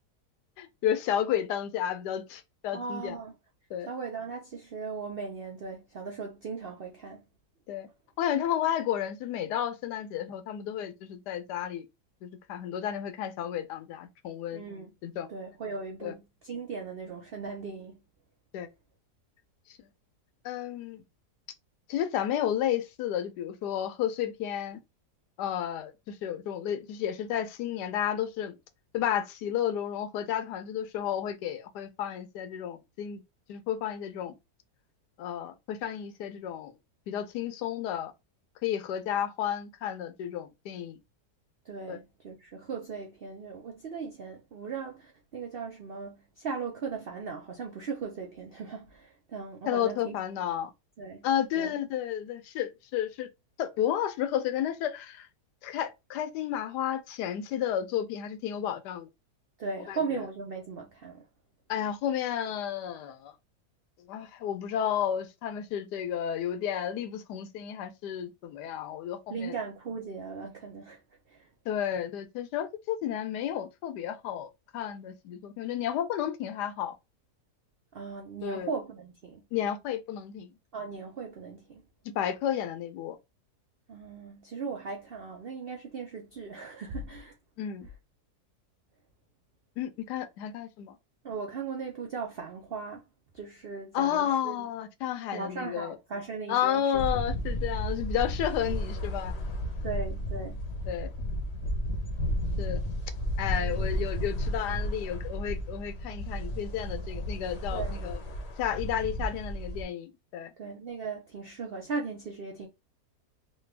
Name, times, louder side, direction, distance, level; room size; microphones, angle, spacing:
voice 1, 0.6-3.2 3.7-3.9 7.7-7.9 8.2-11.9 12.2-14.6 15.0-15.3 16.0-16.1 18.5-18.7 20.4-21.0 21.9-24.8 25.4-28.5 28.9-33.2 33.5-34.3 35.2-36.7 37.1-38.1 38.6-41.0 41.9-42.0 49.7-50.7 51.2-53.3 53.6-55.3 55.6-59.1 59.9-60.3 61.7-63.3 64.1-69.6 71.7-74.5 74.7-77.0 78.4-78.7 79.5-80.5 82.1-83.2 87.6-87.9 89.8-91.0 93.9-96.0 96.5-99.3 100.9-101.1 102.6-102.8 103.4-108.2 108.6-110.5, left 10 dB, 85° left, 1.2 m, -32 dB
voice 2, 2.7-3.3 3.8-7.2 14.5-14.9 15.3-18.0 41.7-50.2 51.0-51.3 51.6-51.7 59.6-61.3 69.3-71.0 71.3-71.5 77.9-79.4 80.7-81.8 83.9-87.3 91.2-93.0 93.3-94.6 95.3-96.8 97.1-97.3 99.8-100.6 103.6-104.1 107.7-108.0 110.6-112.7, right 5 dB, 85° right, 0.5 m, -38 dB
sound 1, 96.9-109.8, equal, 50° left, 0.8 m, -33 dB
3.3 x 2.3 x 3.3 m
omnidirectional pair, 1.8 m